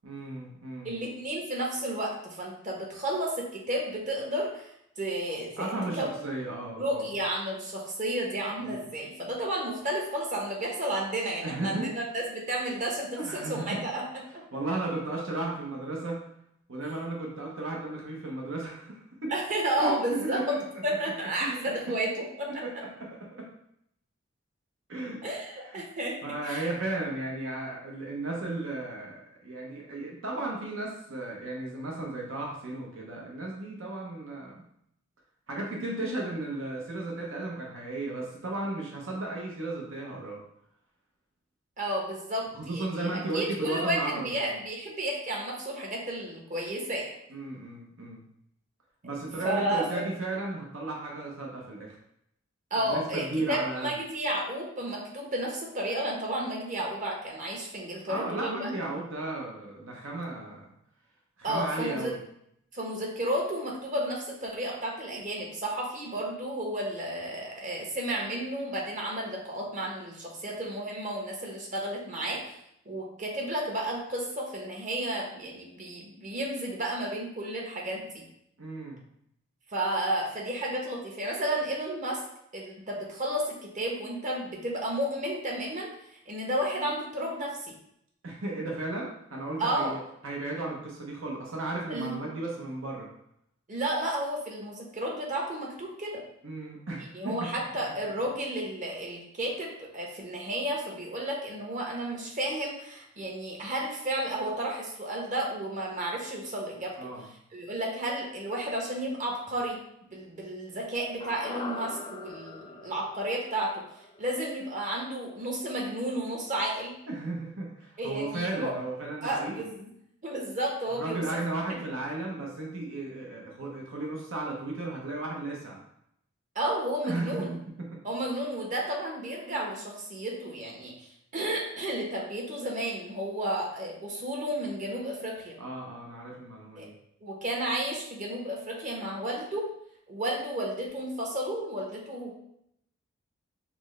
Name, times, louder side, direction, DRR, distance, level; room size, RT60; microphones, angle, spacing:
voice 1, 0.0-1.0 5.6-7.0 8.6-8.7 11.4-11.9 13.2-13.8 14.5-16.2 16.7-19.3 19.8-20.6 21.4-22.0 22.5-23.5 24.9-25.2 25.7-25.8 26.2-34.6 35.5-40.4 42.5-44.5 47.3-48.2 49.0-52.0 52.7-54.0 58.1-60.7 61.4-62.2 78.6-79.0 88.2-93.1 96.4-97.5 107.0-107.3 117.1-119.6 120.9-125.8 127.0-128.0 135.6-136.9, right 2 dB, 70° right, -2 dB, 0.8 m, -35 dB
voice 2, 0.8-4.7 5.0-5.7 5.9-6.1 6.8-13.1 13.3-14.0 19.3-22.6 25.2-26.7 41.8-47.1 49.4-50.0 52.7-58.7 61.4-62.1 62.7-72.5 72.8-78.2 79.7-82.2 82.5-85.9 86.3-87.7 89.6-90.0 91.9-92.2 93.7-96.2 97.1-107.1 107.5-109.8 110.1-113.8 114.2-116.9 118.0-118.7 119.2-119.9 120.2-121.2 121.7-121.9 126.5-127.5 128.0-131.1 131.3-135.5 136.8-136.9 137.2-139.6 140.1-142.4, right 1 dB, 40° right, -2 dB, 1.1 m, -32 dB
sound 1, 111.2-115.5 115.8-115.9, left 3 dB, 25° left, 0.4 m, -43 dB
5.9 x 2.1 x 3.2 m, 0.73 s
head